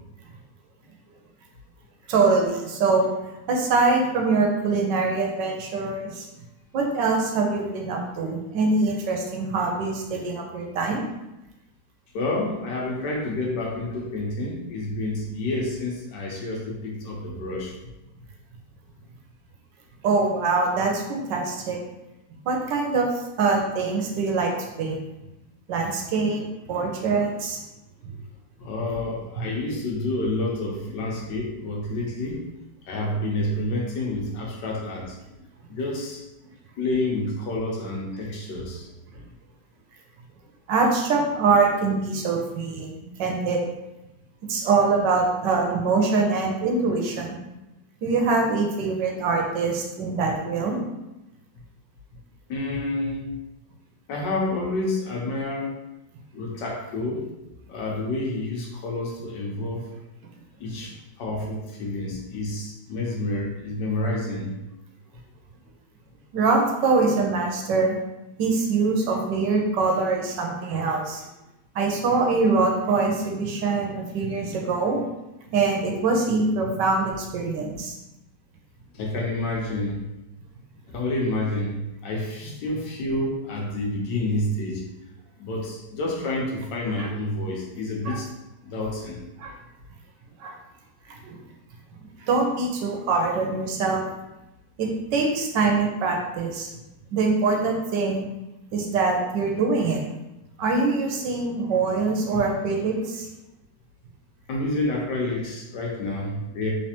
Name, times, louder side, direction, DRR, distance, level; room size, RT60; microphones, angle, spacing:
voice 1, 2.1-3.1 3.5-6.3 6.7-11.0 20.0-21.8 22.4-23.1 23.4-24.5 24.8-25.0 25.7-27.6 28.0-28.1 40.7-43.6 44.4-47.4 48.0-50.8 66.3-67.9 68.4-71.2 71.7-75.0 75.5-77.9 87.0-87.1 88.1-88.2 89.4-89.5 90.4-90.5 91.1-91.4 92.2-94.0 94.8-96.7 97.1-98.3 98.7-100.0 100.6-103.3, right 4 dB, 80° right, 1 dB, 1.3 m, -24 dB
voice 2, 12.1-17.8 28.6-32.4 32.9-35.2 35.7-36.2 36.8-38.9 52.5-53.2 54.1-55.7 56.3-57.3 57.7-59.9 60.6-64.5 78.9-80.0 80.9-84.8 85.4-89.2 104.5-106.7, left 2 dB, 80° left, -1 dB, 1.4 m, -29 dB
3.3 x 3.2 x 2.8 m, 0.96 s
omnidirectional pair, 1.9 m